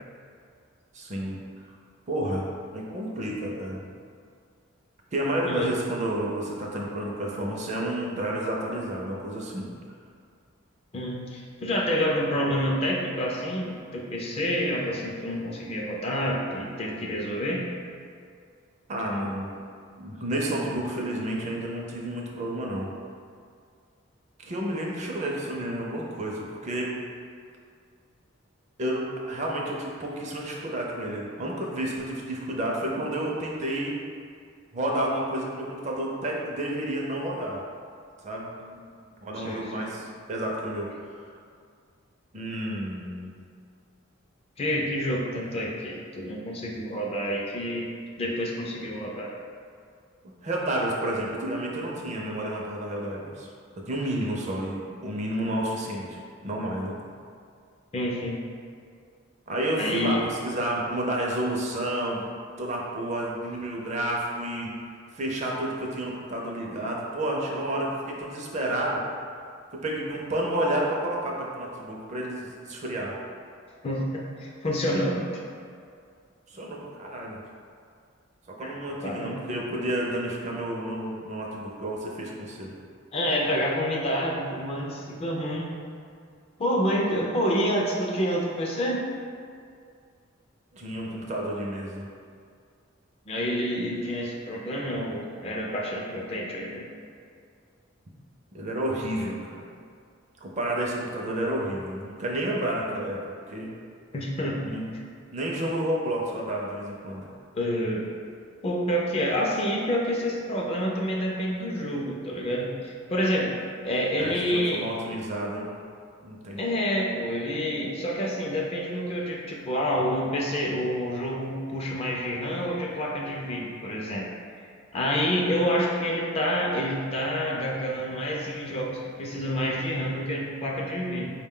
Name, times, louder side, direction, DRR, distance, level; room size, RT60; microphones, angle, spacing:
voice 1, 0.9-1.4 2.1-2.5 2.7-3.9 5.1-9.7 18.9-19.5 20.0-22.9 24.4-26.9 28.8-34.0 34.7-37.6 38.2-38.5 39.2-40.9 42.3-43.4 50.2-53.5 53.8-56.9 59.5-64.7 65.1-69.0 69.7-73.2 76.5-77.4 78.5-82.7 90.7-92.1 98.5-99.6 100.4-103.7 104.6-104.9 105.3-107.3 114.2-115.8 116.2-116.6, right 1 dB, 35° right, -2 dB, 0.4 m, -30 dB
voice 2, 10.9-17.7 38.8-39.0 39.4-39.9 44.6-47.9 48.2-49.3 57.9-58.4 59.8-60.2 73.8-75.4 78.6-79.4 83.1-85.7 86.6-89.0 93.3-96.9 104.1-104.6 107.5-108.1 108.6-113.6 113.8-114.8 116.6-124.3 124.6-131.3, equal, 30° left, -2 dB, 0.4 m, -28 dB
4.5 x 2.2 x 3.6 m, 2.3 s
head